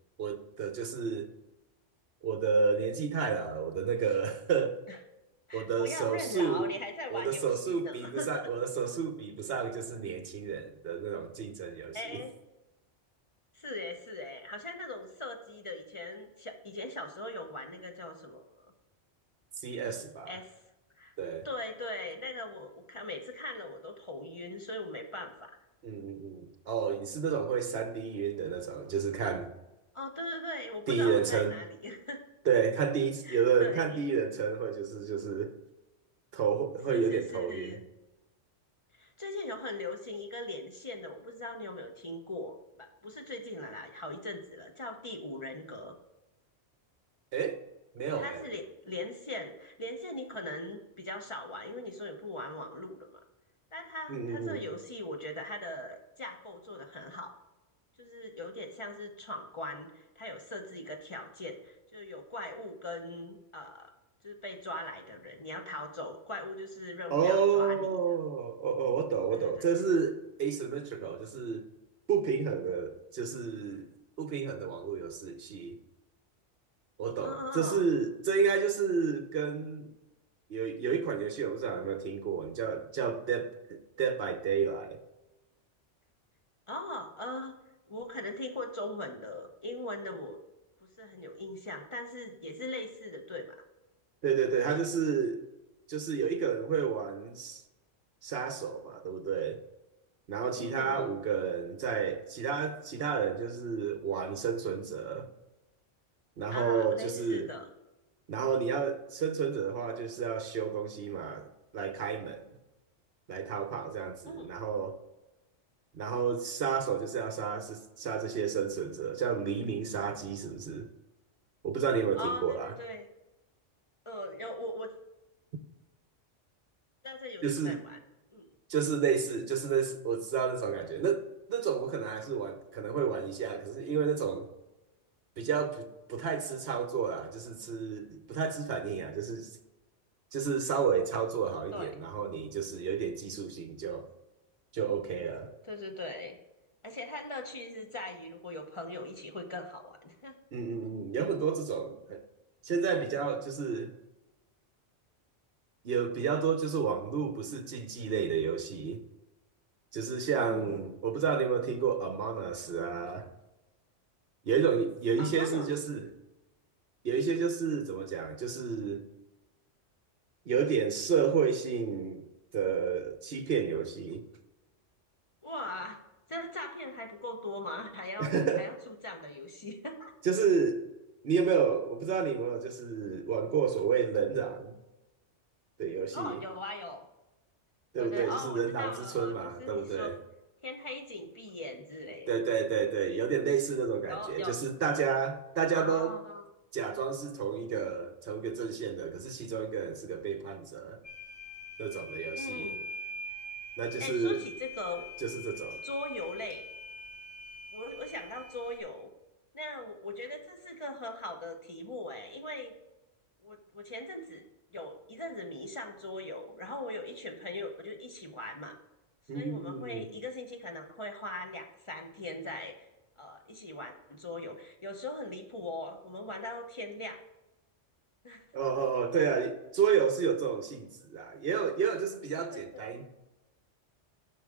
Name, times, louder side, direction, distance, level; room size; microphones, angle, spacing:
voice 1, 0.2-1.3 2.2-4.9 5.5-6.7 7.1-12.2 19.6-20.4 21.2-21.5 25.8-29.5 30.9-31.6 32.4-35.5 36.3-37.8 47.3-47.6 47.9-48.4 54.1-54.6 67.1-71.6 72.1-75.8 77.0-79.9 80.5-85.0 94.2-95.4 95.9-97.6 98.2-99.6 100.3-105.3 106.4-107.5 108.3-111.5 111.7-112.5 113.3-115.0 115.9-120.9 121.6-122.7 127.4-127.8 128.7-134.5 135.4-139.6 140.3-144.1 144.7-145.5 150.5-152.2 152.6-153.9 155.8-159.0 159.9-163.3 164.5-166.1 167.0-169.1 170.5-172.2 172.5-174.2 178.2-178.7 180.2-180.8 181.2-184.8 185.8-186.4 187.9-190.2 192.3-196.2 196.7-201.0 201.8-202.8 203.8-204.4 205.2-205.8 219.3-220.1 228.5-233.1, right 6 dB, 60° right, 1.1 m, -31 dB
voice 2, 5.5-8.4 11.9-12.3 13.5-18.7 19.8-20.6 21.0-21.1 21.4-25.6 27.7-27.9 29.9-32.2 33.2-34.0 36.9-37.8 38.9-46.0 48.2-53.2 53.7-57.3 58.0-63.9 64.2-67.9 69.3-69.7 77.2-77.8 86.7-87.5 87.9-90.4 90.8-93.6 100.6-101.1 106.5-107.7 114.3-114.5 122.2-123.1 124.1-124.9 127.0-128.0 128.3-128.5 141.7-141.9 145.7-146.4 146.8-150.4 160.3-160.9 165.2-165.7 175.4-176.0 176.3-180.1 186.1-187.1 188.0-190.1 190.6-192.3 194.1-194.6 195.7-196.4 202.3-202.9 204.0-205.1 205.8-206.6 207.7-209.1 209.5-212.7 213.4-214.4 214.7-218.8 219.3-222.9 223.2-227.2 228.2-228.4 229.1-229.3 232.5-232.9, left 1 dB, 30° left, 0.8 m, -40 dB
sound 1, 201.0-208.8, left 1 dB, 70° left, 1.9 m, -43 dB
9.9 x 6.4 x 3.7 m
omnidirectional pair, 1.2 m